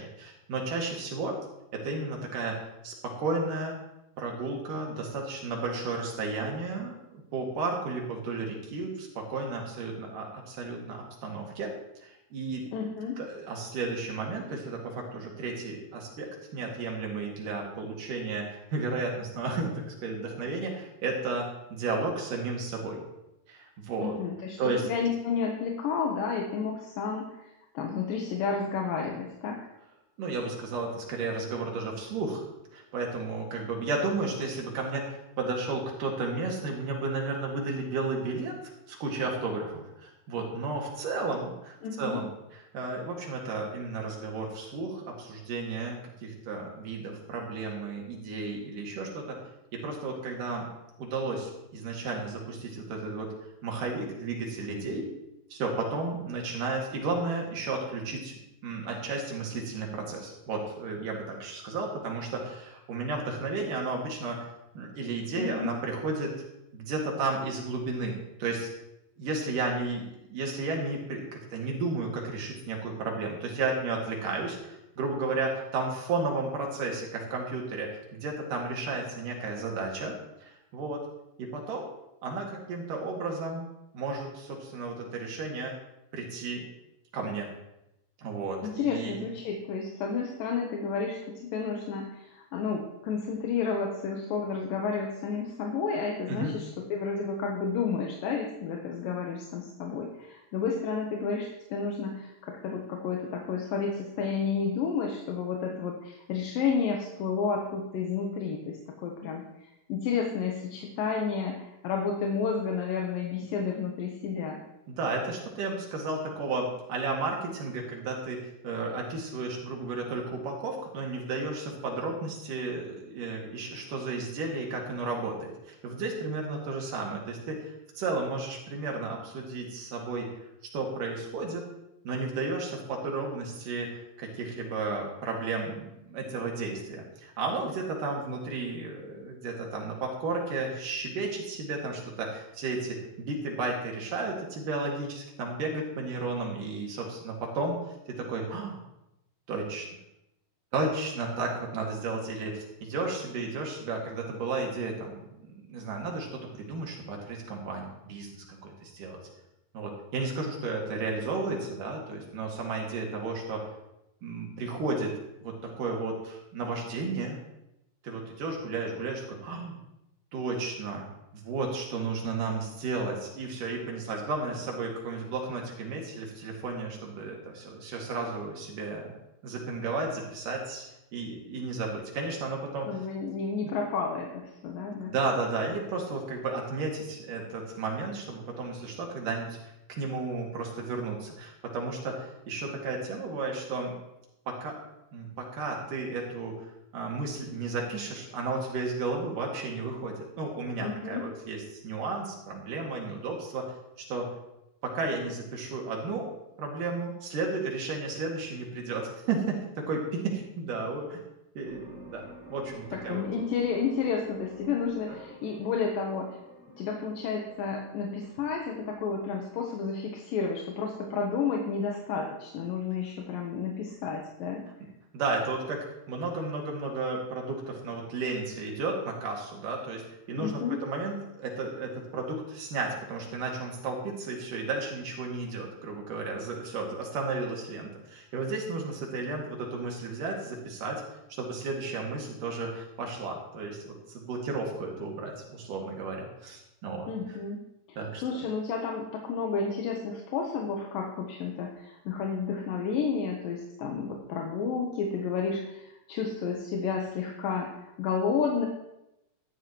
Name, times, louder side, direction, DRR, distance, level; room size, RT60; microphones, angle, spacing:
voice 1, 0.0-1.4 1.7-2.6 2.8-3.8 4.2-12.6 13.2-23.0 23.5-24.2 24.6-24.9 30.2-32.5 32.7-38.6 38.9-42.3 42.7-49.4 49.7-50.7 51.0-53.3 53.6-55.1 55.5-58.3 58.6-66.3 66.7-68.7 69.2-80.1 80.4-81.0 81.4-81.9 82.2-83.7 83.9-85.7 86.1-86.7 87.1-87.5 88.2-89.3 96.3-96.6 114.9-127.7 128.0-130.3 130.7-131.6 132.1-147.8 148.1-148.8 149.5-149.9 150.7-155.2 155.5-159.2 159.7-163.7 164.2-165.1 165.4-167.4 168.0-169.8 170.3-179.1 179.4-180.8 181.1-182.9 183.6-183.7 185.1-189.6 189.9-193.9 194.5-194.8 195.1-196.6 196.9-203.7 204.0-204.3 204.8-206.3 206.6-211.2 211.6-213.2 215.1-215.2 225.1-225.8 226.1-241.0 241.3-247.1 248.0-248.4, right 3 dB, 70° right, 0 dB, 3.6 m, -33 dB
voice 2, 12.7-13.2 24.0-29.7 41.8-42.2 65.4-65.7 88.7-114.6 182.9-185.1 200.8-201.2 212.9-216.4 216.8-224.6 230.4-230.8 247.1-247.6 247.9-258.7, left 5 dB, 85° left, 1 dB, 2.7 m, -31 dB
sound 1, 211.6-219.7, equal, 20° right, 3.1 m, -51 dB
13.5 x 11.5 x 3.1 m, 0.86 s
omnidirectional pair, 4.0 m